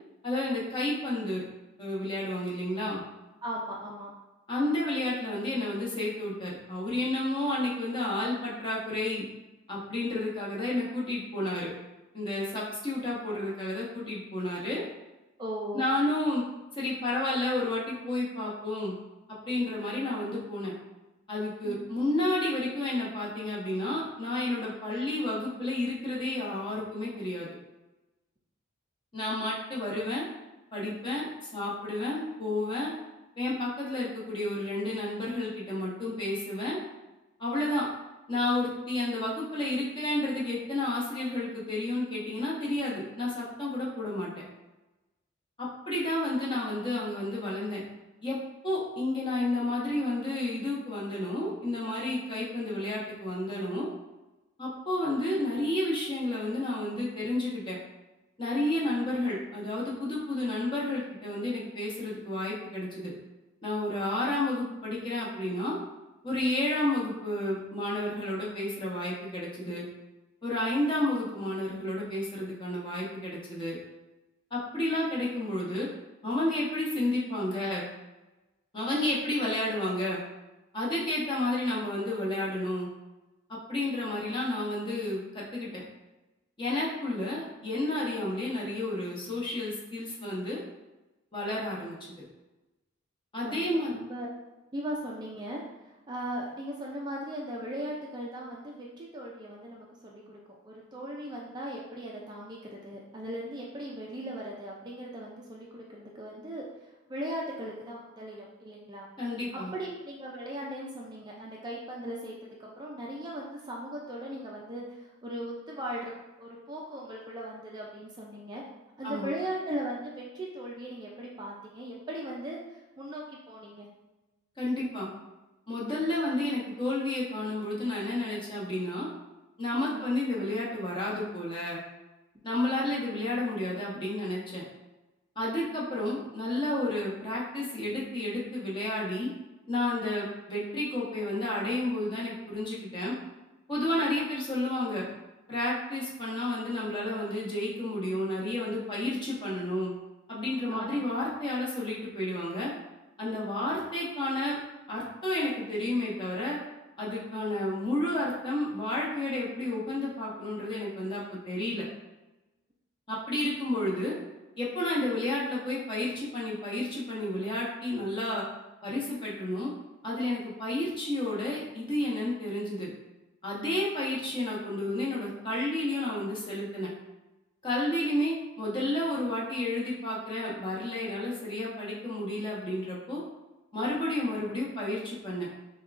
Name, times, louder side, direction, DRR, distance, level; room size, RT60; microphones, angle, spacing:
voice 1, 0.2-1.4 1.8-3.0 4.5-9.2 9.7-11.7 12.1-14.8 15.7-16.4 16.8-18.9 19.5-20.7 21.3-27.5 29.1-30.2 30.7-32.9 33.4-36.8 37.4-37.9 38.3-44.3 45.6-47.8 48.2-48.4 48.6-53.9 54.6-57.8 58.4-63.1 63.6-65.8 66.2-69.8 70.4-73.8 74.5-75.9 76.2-77.8 78.7-80.2 80.7-82.9 83.7-85.8 86.6-90.6 91.3-91.9 93.3-93.9 109.2-109.7 119.0-119.3 124.6-125.1 125.7-129.1 129.6-131.8 132.4-134.6 135.4-139.3 139.7-143.1 143.7-145.0 145.5-149.9 150.3-152.7 153.2-154.6 154.9-156.6 157.0-161.8 163.1-164.1 164.6-168.4 168.8-169.7 170.0-172.9 173.4-176.9 177.6-183.2 183.7-185.5, left 1 dB, 25° left, -5 dB, 0.9 m, -31 dB
voice 2, 3.4-4.1 15.4-15.9 21.6-21.8 93.5-93.6 93.9-94.3 94.7-95.6 96.1-106.6 107.1-109.1 109.5-116.1 116.4-118.6 119.0-123.9 129.9-130.1 150.7-151.0, right 1 dB, 20° right, -3 dB, 0.4 m, -38 dB
6.3 x 2.3 x 2.5 m, 1.0 s
head